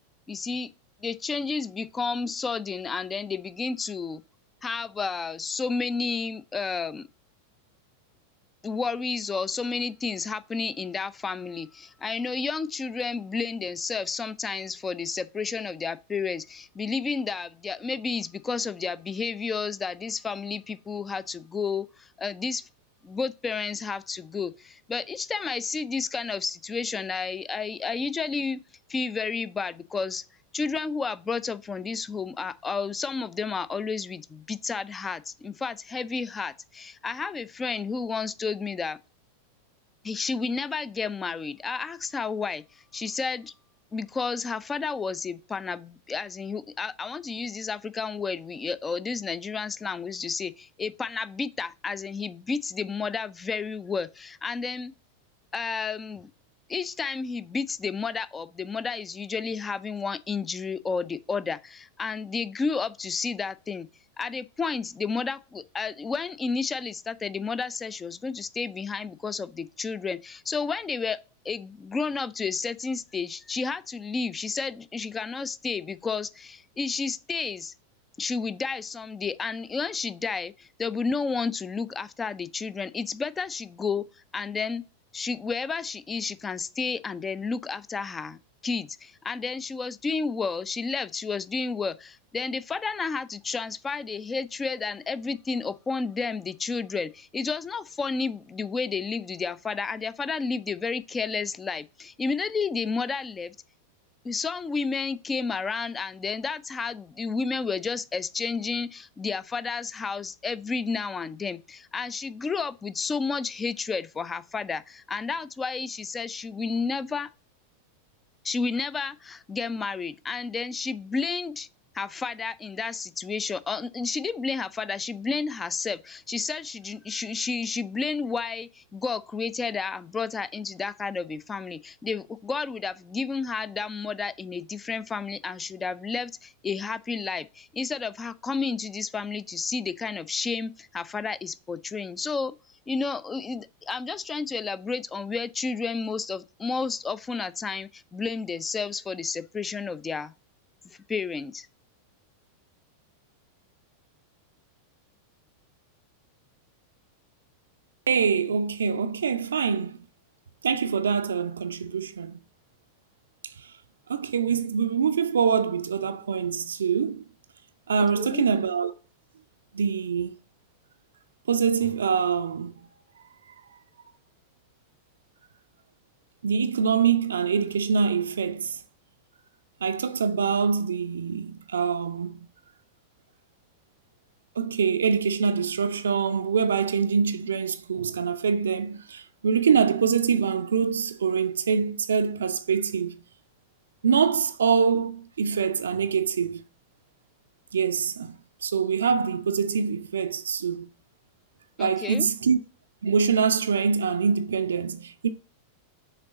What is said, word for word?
you see the changes become sudden and den they begin to have um so many um worries or so many things happening in that family. And you know young children blame themselves sometimes for the separation of their parents, believing that their maybe it's because of their behaviours that this family people had to go, um this both parents have to go. But each time I see this kind of situation, I I I usually feel very bad, because children who are brought up from this home are are some of them are always with bittered heart, in fact heavy heart. I have a friend who once told me that she will never get married. I asked her why. She said because her father was a pana, as in I I want to use this African word we or this Nigerian slang we used to say, a panabiter, as in he beat the mother very well. And then um each time he beats the mother up, the mother is usually having one injury or the other, and they grew up to see that thing. At a point the mother, um when initially it started, the mother said she was going to stay behind because of the children. So when they were a grown up to a certain stage, she had to leave. She said she cannot stay because if she stays she will die someday, and when she die there will be no one to look after the children. It's better she go, and then she wherever she is she can stay and then look after her kids. And then she was doing well, she left, she was doing well. Then the father now had to transfer the hatred and everything upon them, the children. It was not funny the way they lived with their father, and their father lived a very careless life. Immediately the mother left, some women came around, and then that's how the women were just exchanging their father's house every now and then. And she grew up with so much hatred for her father, and that's why she said she will never she will never get married. And then she blamed her father in that situation. Um she didn't blame her father, she blamed herself. She said she she she she blamed why God created her and brought her into that kind of a family. The God would have given her that mother in a different family, and she would have left a happy life, instead of her coming into this family to see the kind of shame her father is portraying. So you know I'm just trying to elaborate on where children most of most often at time blame themselves for the separation of their parents. Hey, okay, okay, fine. Thank you for that um, contribution. Okay, we, we'll be moving forward with other points too. Uh, we're Okay. talking about the positive, um, the economic and educational effects. I talked about the um, okay, educational disruption, whereby changing children's schools can affect them. We're looking at the positive and growth oriented perspective. Not all effects are negative. Yes. So we have the positive effects too. Like Okay. it's keep emotional strength and independence.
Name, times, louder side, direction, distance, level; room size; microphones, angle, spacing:
voice 1, 0.3-0.7 1.0-4.2 4.6-7.1 8.6-22.7 23.0-28.6 28.9-30.2 30.5-39.0 40.0-43.5 43.9-54.9 55.5-56.3 56.7-63.9 64.2-71.2 71.4-77.7 78.2-84.0 84.3-84.8 85.1-103.6 104.2-117.3 118.4-121.7 121.9-142.6 142.9-150.3 150.8-151.7 168.1-168.5 201.8-202.3, left 4 dB, 15° left, 0.4 m, -31 dB
voice 2, 158.1-160.0 160.6-162.4 163.6-163.7 164.1-167.2 167.9-168.9 169.7-170.3 171.5-172.7 176.4-178.8 179.8-182.5 184.6-193.2 194.0-196.6 197.7-200.9 201.8-202.6 203.0-205.3, right 6 dB, 70° right, 0.4 m, -24 dB
6.4 x 4.0 x 3.8 m
figure-of-eight pair, 90°, 0 cm